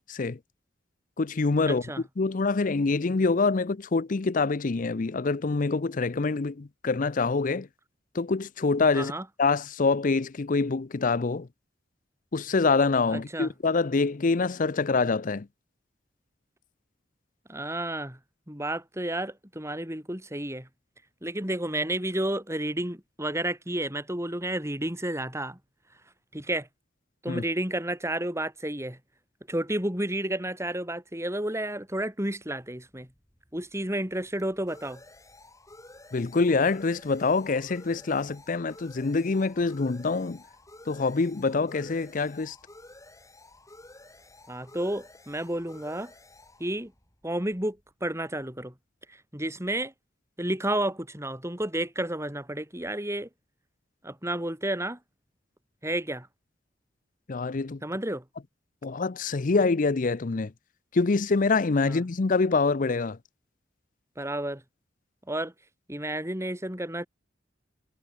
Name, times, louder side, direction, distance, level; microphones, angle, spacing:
voice 1, 0.1-0.4 1.2-1.8 2.2-7.7 8.1-9.1 9.4-11.5 12.3-15.5 27.3-27.4 36.1-40.4 40.9-42.6 57.3-57.8 58.8-60.5 60.9-63.2, left 4 dB, 45° left, 0.6 m, -25 dB
voice 2, 1.6-2.0 8.9-9.2 13.1-13.5 17.5-18.2 18.5-20.7 21.2-25.6 26.3-26.7 27.2-29.0 29.5-33.1 33.5-35.0 44.5-46.1 46.6-46.9 47.2-48.7 49.1-49.9 50.4-53.3 54.0-55.0 55.8-56.3 57.8-58.2 61.9-62.0 64.2-64.6 65.3-65.5 65.9-67.1, right 1 dB, 15° right, 5.7 m, -31 dB
sound 1, 32.9-48.2, left 2 dB, 15° left, 6.8 m, -52 dB
head